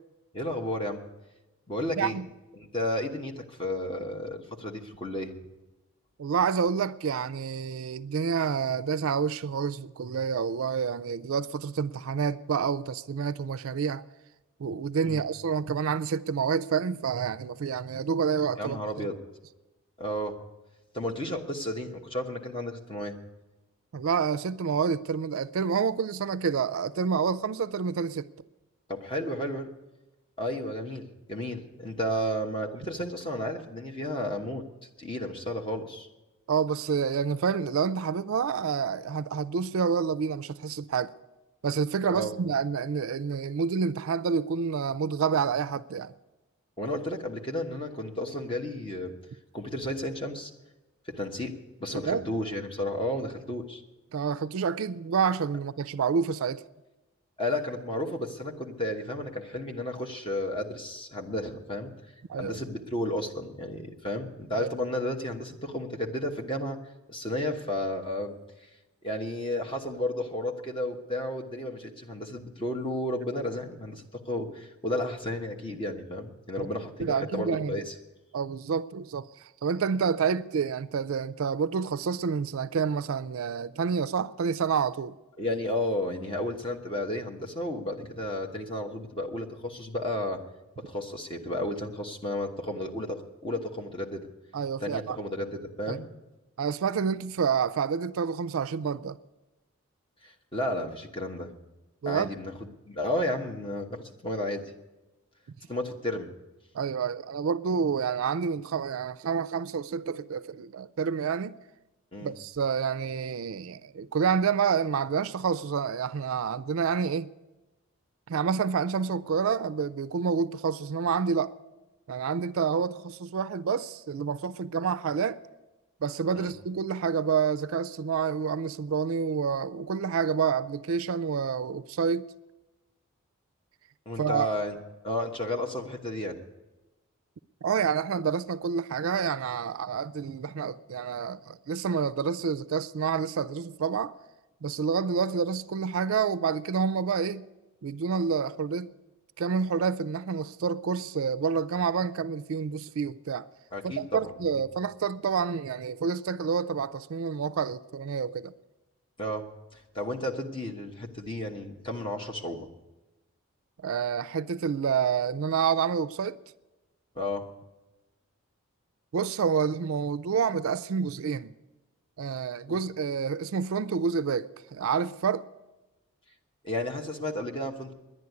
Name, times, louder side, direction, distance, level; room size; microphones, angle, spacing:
voice 1, 0.3-1.0 1.7-2.2 2.6-5.3 15.0-15.2 18.6-19.2 20.0-20.4 20.9-23.2 28.9-29.7 30.4-36.1 42.1-42.3 46.8-49.1 49.5-50.5 51.0-51.5 51.8-53.8 57.4-66.8 67.1-68.7 69.0-78.0 85.4-90.4 90.8-94.3 94.8-96.0 100.2-101.5 102.0-104.6 105.7-106.3 112.1-112.3 126.3-126.5 134.0-134.8 135.0-136.4 153.7-154.3 159.2-159.5 159.7-162.7 167.1-167.4 172.7-172.8 176.6-177.9, left 1 dB, 25° left, 1.2 m, -33 dB
voice 2, 2.0-2.3 6.2-14.0 14.6-19.1 23.9-28.3 36.5-41.1 41.6-46.1 52.1-52.3 54.1-56.6 62.3-62.6 64.5-64.7 77.0-77.8 78.3-79.3 79.6-85.2 94.5-95.2 95.9-96.0 96.6-99.2 102.0-102.3 106.7-111.6 112.2-117.3 118.3-121.5 122.1-125.4 126.0-132.3 134.2-134.5 137.6-144.1 144.6-147.5 147.8-149.0 149.4-153.5 153.8-158.5 163.8-166.4 169.1-171.5 172.2-175.4, right 6 dB, 70° right, 0.4 m, -28 dB
11.0 x 9.7 x 9.4 m
head